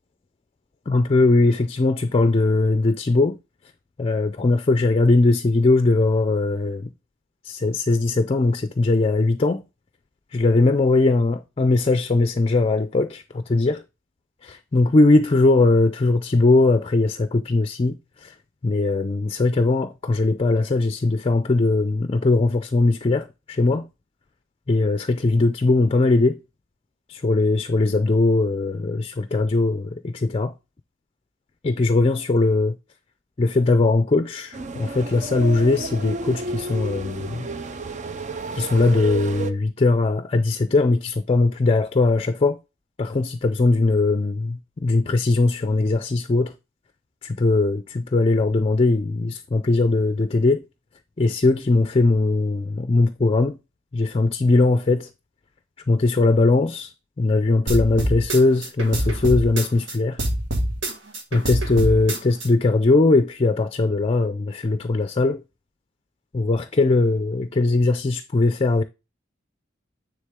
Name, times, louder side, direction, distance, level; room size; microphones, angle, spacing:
voice 1, 0.9-3.4 4.0-6.9 7.4-9.6 10.3-13.8 14.4-18.3 18.6-23.9 24.7-26.4 27.1-30.5 31.6-32.8 33.4-37.5 38.5-42.6 43.0-46.5 47.2-50.6 51.2-53.6 53.9-55.1 55.9-56.9 57.2-60.2 61.3-65.4 66.3-68.8, left 3 dB, 30° left, 0.4 m, -20 dB
sound 1, 34.5-39.5, right 2 dB, 40° right, 0.5 m, -31 dB
sound 2, 57.7-59.9 60.2-62.5, right 1 dB, 70° right, 1.8 m, -25 dB
9.7 x 3.6 x 3.6 m
head